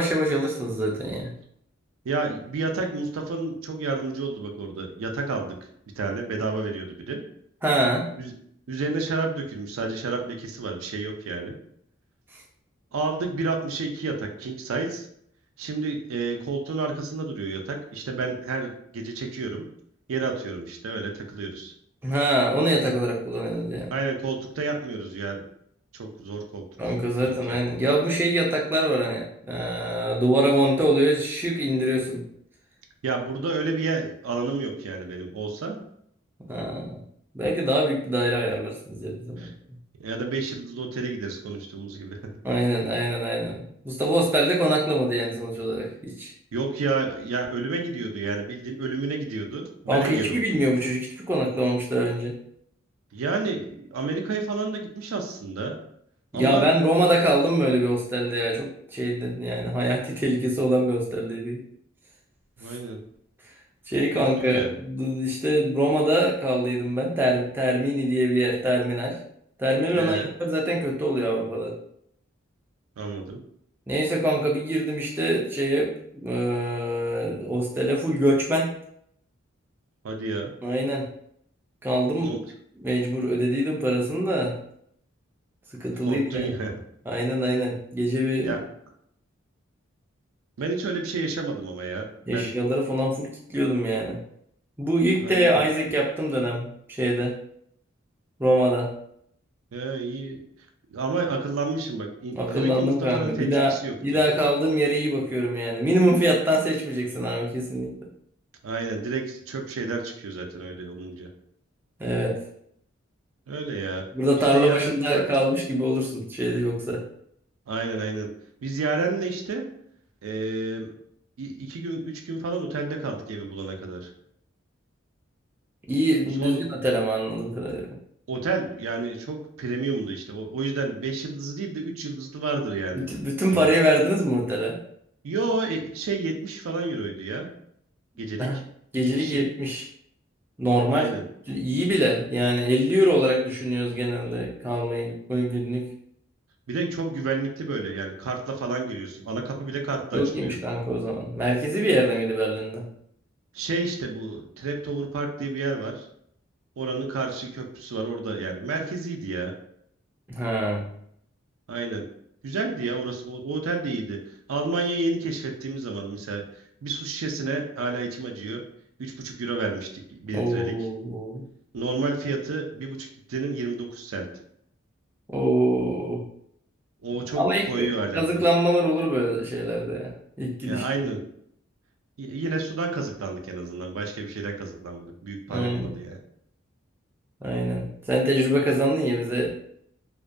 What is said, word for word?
Yavaş yavaş alırsınız zaten ya. Ya bir yatak Mustafa'nın çok yardımcı oldu bak orada. Yatak aldık bir tane. Bedava veriyordu biri. Ha. Üz- Üzerine şarap dökülmüş. Sadece şarap lekesi var. Bir şey yok yani. Aldık bir altmışa iki yatak king size. Şimdi e, koltuğun arkasında duruyor yatak. İşte ben her gece çekiyorum. Yere atıyorum işte öyle takılıyoruz. Ha, onu yatak olarak kullanıyoruz yani. Aynen koltukta yatmıyoruz yani. Çok zor koltuk. Kanka zaten yani. Ya bu şey yataklar var hani. Ee, duvara monte oluyor, şık indiriyorsun. Ya burada öyle bir yer alanım yok yani benim olsa. Ha. Belki daha büyük bir daire ayarlarsınız ya bizim. Ya da beş yıldızlı otele gideriz konuştuğumuz gibi. Aynen aynen aynen. Mustafa Hostel'de konaklamadı yani sonuç olarak hiç. Yok ya ya ölüme gidiyordu yani bildiğin ölümüne gidiyordu. Ben Kanka hiç mi bilmiyor bu çocuk? Hiç mi konaklamamış daha önce? Yani Amerika'ya falan da gitmiş aslında. Ya ben Ama Roma'da kaldım böyle bir hostelde ya. Çok şeydi yani hayati tehlikesi olan bir hosteldeydi. aynen Şey kanka kötü yani. bu- işte Roma'da kaldıydım ben. Ter, Termini diye bir yer, terminal. Terminal He, olayları zaten kötü oluyor Avrupa'da. anladım. Neyse kanka bir girdim işte şeye eee hostele full göçmen. Hadi ya. Aynen. Kaldım Kont mecbur ödediydim parasını da sıkıntılıydı Kontru yani. Aynen aynen. Gece bir ya ben hiç öyle bir şey yaşamadım ama ya. Ben eşyaları falan full kilitliyordum yani. Bu ilk de aynen. Isaac yaptım dönem şeyde Roma'da. Ya iyi. Ama akıllanmışım bak. İ- Demek ki Akıllandım Mustafa'nın kanka. Bir tecrübesi daha bir yoktu. daha kaldığım yere iyi bakıyorum yani. Minimum fiyattan seçmeyeceksin abi kesinlikle. Aynen direkt çöp şeyler çıkıyor zaten öyle olunca. Evet. Öyle ya. Burada İşte tarla Yaren başında kalmış gibi olursun şeyde yoksa. aynen aynen. Biz Yaren'le işte eee, i- iki gün üç gün falan otelde kaldık evi bulana kadar. İyi düzgün Son otel ama anladığım kadarıyla. otel yani çok premiumdu işte. O, o yüzden beş yıldızlı değil de üç yıldızlı vardır yani. Bütün, bütün parayı verdiniz mi otele? Yo e, şey yetmiş falan euroydu ya Heh, gecelik. Gecelik Kişi. yetmiş. Normal. Aynen. İyi bile. Yani elli euro olarak düşünüyoruz genelde kalmayı. Böyle günlük. Bir de çok güvenlikli böyle yani kartla falan giriyorsun. Ana kapı bile kartla Çok açılıyor. iyiymiş kanka o zaman. Merkezi bir yerde miydi Berlin'de? Şey işte bu Treptower Park diye bir yer var. Oranın karşı köprüsü var orada yani. Merkeziydi ya. Ha. Aynen. Güzeldi ya orası. O, o otel de iyiydi. Almanya'yı yeni keşfettiğimiz zaman mesela bir su şişesine hala içim acıyor. üç buçuk euro vermiştik bir litrelik. Oo. Normal fiyatı bir buçuk litrenin yirmi dokuz sent. Oo. O Ama çok ilk koyuyor hala. kazıklanmalar olur böyle şeylerde ya. İlk Ya gidiş. aynen. Y- Yine sudan kazıklandık en azından. Başka bir şeyden kazıklanmadık. Büyük para olmadı Aynen. yani. Aynen. Sen tecrübe kazandın ya bize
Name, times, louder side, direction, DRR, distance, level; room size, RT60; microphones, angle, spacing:
voice 1, 0.0-1.4 7.6-8.1 22.0-23.9 26.8-32.3 36.5-37.0 37.3-39.5 42.4-46.3 49.9-52.4 56.3-61.6 62.7-62.8 63.9-69.2 69.6-71.7 73.9-75.9 76.2-78.7 80.6-81.1 81.8-82.4 82.8-84.6 85.8-86.5 87.1-88.5 92.3-94.2 94.8-97.4 98.4-98.9 102.4-103.7 104.0-107.9 112.0-112.4 114.1-117.0 125.9-127.9 133.1-134.8 138.4-138.6 138.9-139.8 140.6-141.1 141.5-145.9 150.1-152.9 160.3-160.9 170.3-171.4 175.3-176.3 177.4-180.1 180.4-180.8 185.5-185.9 187.4-189.5, right 1 dB, 10° right, -1 dB, 0.3 m, -24 dB
voice 2, 2.1-5.5 6.0-7.2 8.2-8.3 8.7-11.6 12.9-15.1 15.6-19.7 20.1-21.7 23.9-25.5 25.9-26.6 27.2-27.6 33.0-35.8 39.4-39.5 40.0-42.2 46.5-50.6 53.1-55.8 56.3-56.7 62.6-63.0 64.1-64.8 69.9-70.3 73.0-73.4 80.0-80.5 82.2-82.4 86.1-86.7 88.4-88.6 90.6-92.5 95.2-95.6 99.7-100.4 100.9-103.9 108.6-111.3 113.5-114.1 114.4-115.2 117.7-118.3 118.6-119.6 120.2-120.9 121.4-124.1 126.4-126.6 128.3-133.0 133.5-133.7 135.2-137.5 138.2-138.6 139.0-139.5 140.9-141.2 146.7-150.6 153.5-156.1 156.8-159.5 161.7-162.0 162.4-164.2 164.5-166.4 166.8-168.6 169.0-170.7 171.7-174.3 177.0-178.4 180.7-181.2 182.2-186.2, right 3 dB, 85° right, 4 dB, 0.4 m, -30 dB
2.5 x 2.2 x 2.4 m, 0.69 s
head